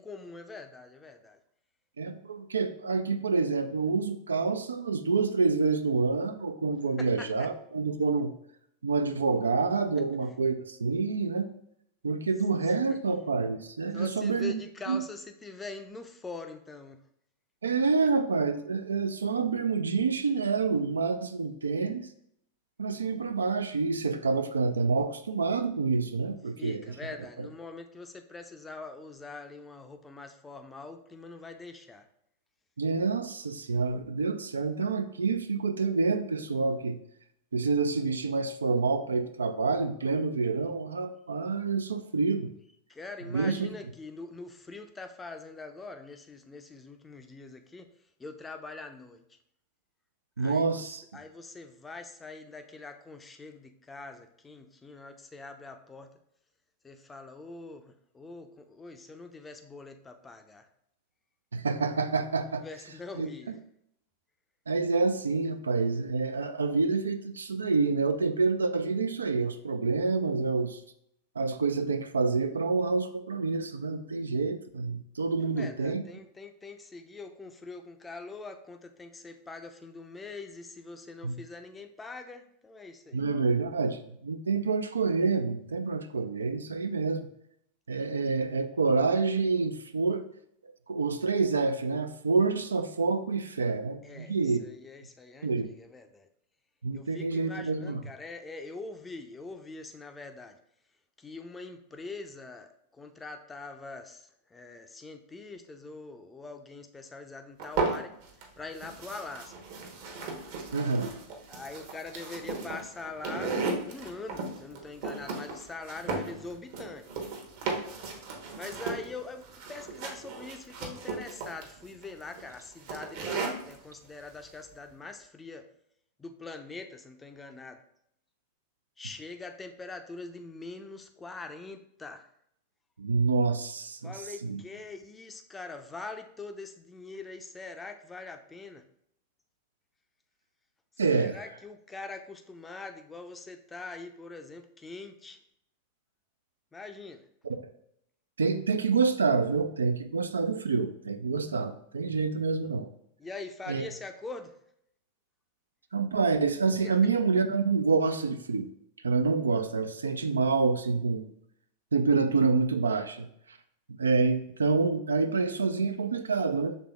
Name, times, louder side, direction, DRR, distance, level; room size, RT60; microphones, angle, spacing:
voice 1, 0.0-1.4 7.0-7.5 12.9-13.0 13.9-17.0 26.6-32.1 42.9-47.9 48.2-49.2 50.4-50.8 51.1-56.1 56.8-60.7 62.6-63.6 75.4-83.2 94.0-96.3 96.9-100.6 101.2-108.1 108.6-109.5 111.5-113.5 113.8-117.0 118.6-125.6 126.2-127.8 129.0-132.3 134.0-138.8 141.1-145.4 146.7-147.3 153.2-154.5, left 3 dB, 15° left, 7 dB, 0.5 m, -43 dB
voice 2, 2.0-8.3 8.8-11.5 12.0-14.5 14.9-15.0 17.6-22.1 22.8-27.0 32.8-37.0 37.5-42.5 43.3-43.7 50.4-51.0 61.5-62.6 63.2-63.6 64.7-70.8 71.4-76.0 81.2-81.3 83.1-87.3 87.9-90.3 90.9-94.6 95.4-95.7 96.8-98.0 110.7-111.1 133.0-134.6 141.0-141.4 147.4-147.6 148.4-152.9 153.7-153.8 155.9-158.7 159.0-161.3 161.9-163.6 164.0-166.8, right 4 dB, 75° right, 9 dB, 0.3 m, -27 dB
sound 1, 107.6-108.4 108.8-123.8, right 4 dB, 50° right, 0.9 m, -35 dB
6.5 x 3.3 x 2.3 m, 0.72 s
figure-of-eight pair, 90°, 0 cm